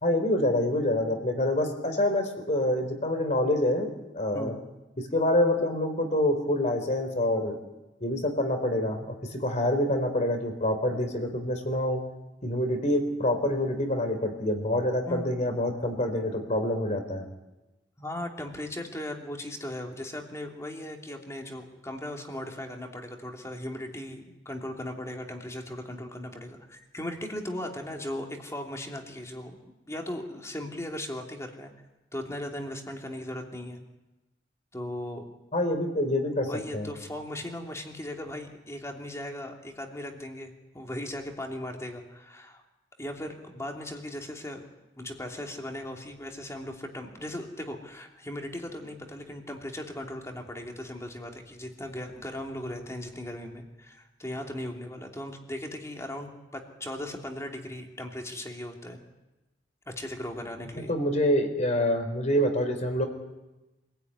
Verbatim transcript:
हाँ, ये भी हो जाएगा ये भी हो जाएगा अप्लाई करें बस ऐसा है बस अ, जितना मुझे नॉलेज है हुँ। अ, इसके बारे में मतलब हम लोग को तो फुल लाइसेंस और ये भी सब करना पड़ेगा और किसी को हायर भी करना पड़ेगा कि प्रॉपर देख सके क्योंकि मैं सुना हूँ कि ह्यूमिडिटी एक प्रॉपर ह्यूमिडिटी बनानी पड़ती है, बहुत ज़्यादा कर हुँ। देंगे या बहुत कम कर देंगे तो प्रॉब्लम हो जाता है। हाँ, टेम्परेचर तो यार वो चीज़ तो है। जैसे अपने वही है कि अपने जो कमरा है उसको मॉडिफ़ाई करना पड़ेगा, थोड़ा-सा ह्यूमिडिटी कंट्रोल करना पड़ेगा, टेम्परेचर थोड़ा कंट्रोल करना पड़ेगा। ह्यूमिडिटी के लिए तो वो आता है ना जो एक फॉग मशीन आती है जो या तो सिंपली अगर शुरुआती कर रहे हैं तो उतना ज़्यादा इन्वेस्टमेंट करने की ज़रूरत नहीं है। तो हाँ, ये भी क ये भी कर वही है, सकते तो हैं। फॉग मशीन और मशीन की जगह भाई एक आदमी जाएगा, एक आदमी रख देंगे, वही जाके पानी मार देगा। या फिर बाद में चल के जैसे से जो पैसा इससे बनेगा उसी पैसे से हम लोग फिर टम जैसे देखो ह्यूमिडिटी का तो नहीं पता लेकिन टेम्परेचर तो कंट्रोल करना पड़ेगा। तो सिंपल सी बात है कि जितना ग- गर्म लोग रहते हैं जितनी गर्मी में, तो यहाँ तो नहीं उगने वाला। तो हम देखे थे कि अराउंड चौदह से पंद्रह डिग्री टेम्परेचर चाहिए होता है अच्छे से ग्रो कराने के तो लिए। मुझे अ, मुझे ये बताओ जैसे हम लोग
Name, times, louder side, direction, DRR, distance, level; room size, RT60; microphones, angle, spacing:
voice 1, 0.0-4.6 5.1-7.5 8.0-12.0 12.4-17.2 35.5-36.9 60.9-63.1, left 1 dB, 40° left, 6 dB, 4.0 m, -26 dB
voice 2, 15.1-15.5 18.0-29.6 29.9-31.7 32.1-33.8 34.7-35.2 36.5-42.6 43.0-44.6 45.0-59.0 59.9-60.9, left 1 dB, 15° left, 2 dB, 3.0 m, -38 dB
26.0 x 16.0 x 9.7 m, 1.0 s
head